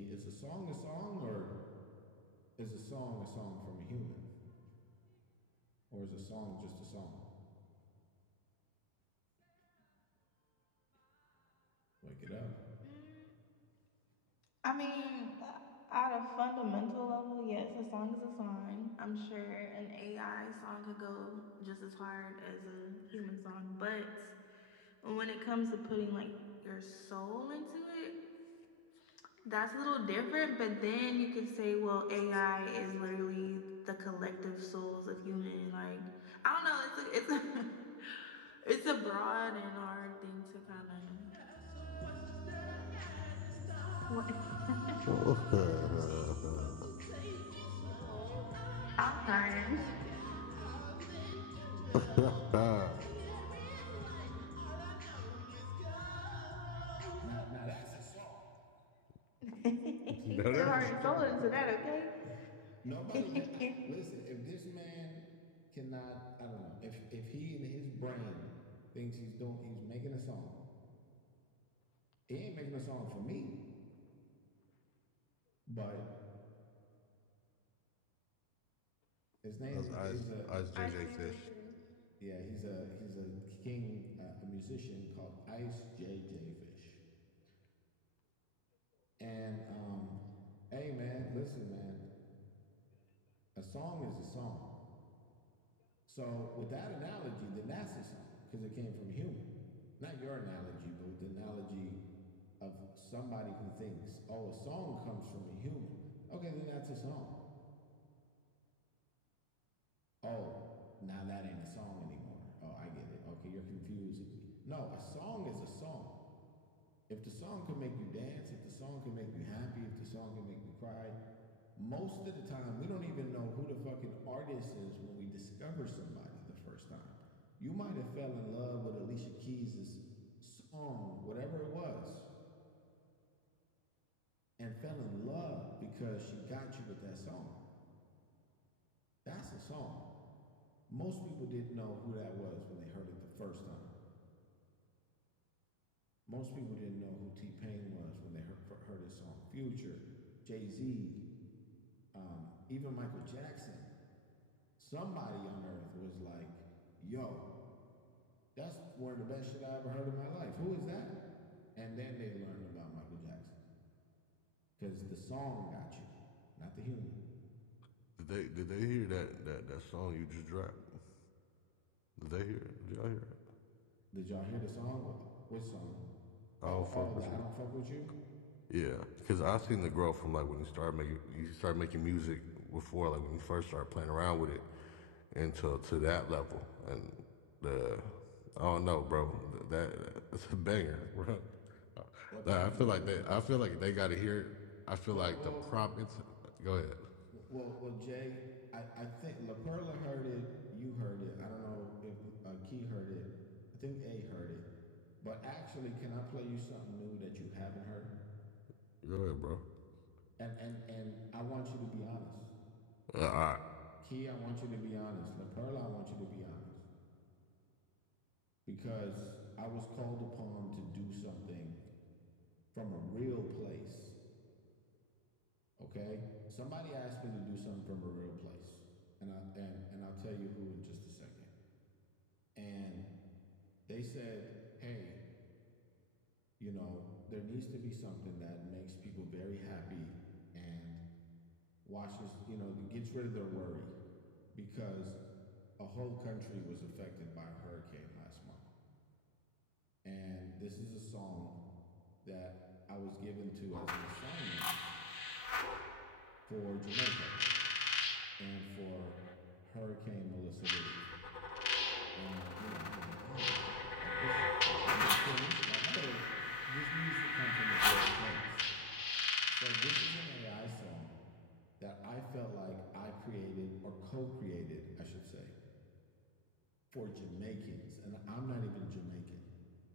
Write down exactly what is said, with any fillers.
Is a song a song, or is a song a song from a human? Or is a song just a song? Wake it up. I mean, at a fundamental level, yes, a song is a song. I'm sure an A I song could go just as hard as a human song, but when it comes to putting like your soul into it, that's a little different. But then you could say, well, A I is literally the collective souls of human. Like, I don't know, it's a, it's a, it's a broad and hard thing to kind of. I'm crying. Now that's a song. Put heart and soul into that, okay? Nobody, listen, if this man cannot, I don't know, if, if he in his brain thinks he's doing, he's making a song, he ain't making a song for me. But his name is Ice, a, Ice J J Fish. Yeah, he's a he's a king, uh, a musician called Ice J J Fish. And um, hey man, listen man, a song is a song. So with that analogy, then that's a song because it came from a human. Not your analogy, but with the analogy of somebody who thinks, oh, a song comes from a human. Okay, then that's a song. Oh, now that ain't a song anymore. Oh, I get it. Okay, you're confusing me. No, a song is a song. If the song can make you dance, if the song can make you happy, if the song can make you cry, most of the time, we don't even know who the fucking artist is when we discover somebody the first time. You might have fell in love with Alicia Keys' song, whatever it was, and fell in love because she got you with that song. That's a song. Most people didn't know who that was when they heard it the first time. Most people didn't know who T-Pain was when they heard, heard his song. Future, Jay-Z, um, even Michael Jackson. Somebody on earth was like, yo, that's one of the best shit I ever heard in my life. Who is that? And then they learned about Michael Jackson. Because the song got you, not the human. Did they did they hear that, that, that song you just dropped? Did they hear it? Did y'all hear it? Did y'all hear the song? Which song? I don't oh, fuck oh, with you. I don't fuck with you? Yeah, because I seen the growth from like when you started making you started making music before, like when you first started playing around with it, into to that level. And the I don't know, bro. That that's a banger, bro. I feel like they I feel like they gotta hear it. I feel like well, the prop it's go ahead. Well well Jay, I, I think La Perla heard it, you heard it. I don't know if uh, Key heard it. I think A heard it. But actually, can I play you something new that you haven't heard? Go ahead, bro. And and, and I want you to be honest. Uh, all right. Key, I want you to be honest. La Perla, I want you to be honest. Because I was called upon to do something from a real place. Okay? Somebody asked me to do something from a real place. And, I, and, and I'll tell you who in just a second. And they said, hey, you know, there needs to be something that makes people very happy and washes, you know, gets rid of their worry. Because a whole country was affected by a hurricane last month. And this is a song that I was given to as an assignment for Jamaica and for Hurricane Melissa Williams. And, you know, this needs to come from a good place. So this is an A I song that I felt like I created, or co-created, I should say, for Jamaicans. And I'm not even Jamaican.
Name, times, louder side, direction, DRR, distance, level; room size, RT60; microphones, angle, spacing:
voice 1, 0.0-1.5 2.6-4.6 5.9-7.3 9.4-10.0 10.9-11.3 12.0-12.6 40.6-58.4 60.6-60.8 62.2-62.4 62.8-65.2 65.7-68.4 68.9-70.5 72.3-73.5 75.7-76.0 79.4-80.5 82.2-87.0 89.2-90.2 90.7-92.1 93.5-94.7 96.1-99.5 100.0-102.0 102.6-106.0 106.3-107.3 110.2-110.5 111.0-116.2 117.1-121.2 121.8-127.1 127.6-130.0 130.4-132.3 134.6-137.5 139.2-140.0 140.9-143.9 146.3-150.0 150.4-151.1 152.1-153.8 154.8-156.5 157.0-157.4 158.6-161.1 161.8-163.4 164.8-166.1 166.6-167.2 174.1-175.1 175.5-176.1 176.6-178.1 192.3-193.1 195.1-195.6 197.3-198.4 198.7-203.3 203.8-204.6 205.2-208.1 210.4-212.5 214.0-216.7 218.7-221.8 222.7-224.1 225.8-226.2 226.5-228.8 229.2-231.5 232.5-233.0 233.9-234.5 234.8-235.2 236.6-240.1 240.5-241.0 241.8-243.8 244.5-245.1 245.8-248.6 250.0-251.5 252.2-252.5 252.9-254.6 256.5-257.3 258.4-259.2 259.6-261.0 262.2-266.2 266.7-268.7 269.5-271.1 271.8-275.6 276.9-279.4, equal, 10° left, 1 dB, 0.6 m, -45 dB
voice 2, 12.8-13.3 14.6-15.6 15.9-24.1 24.7-26.3 26.6-28.1 29.4-37.7 38.0-41.3 44.1-44.2 48.9-49.8 59.4-59.9 60.3-62.5 63.1-63.2 63.6-63.7 80.8-81.8, left 7 dB, 60° left, 5 dB, 2.6 m, -39 dB
voice 3, 45.1-46.9 51.9-53.0 60.3-61.3 79.7-80.2 80.5-81.5 91.2-91.5 168.2-170.8 172.2-173.3 176.6-177.4 178.7-187.1 187.6-188.2 188.6-191.4 191.7-194.5 194.9-196.2 196.6-197.1 209.0-209.6 213.1-213.6, left 13 dB, 80° left, 10 dB, 2.2 m, -37 dB
sound 1, 253.7-255.8 256.9-258.2 259.3-259.4 260.6-270.2, left 4 dB, 40° left, 2.2 m, -37 dB
29.5 x 11.5 x 9.2 m, 2.8 s
omnidirectional pair, 4.6 m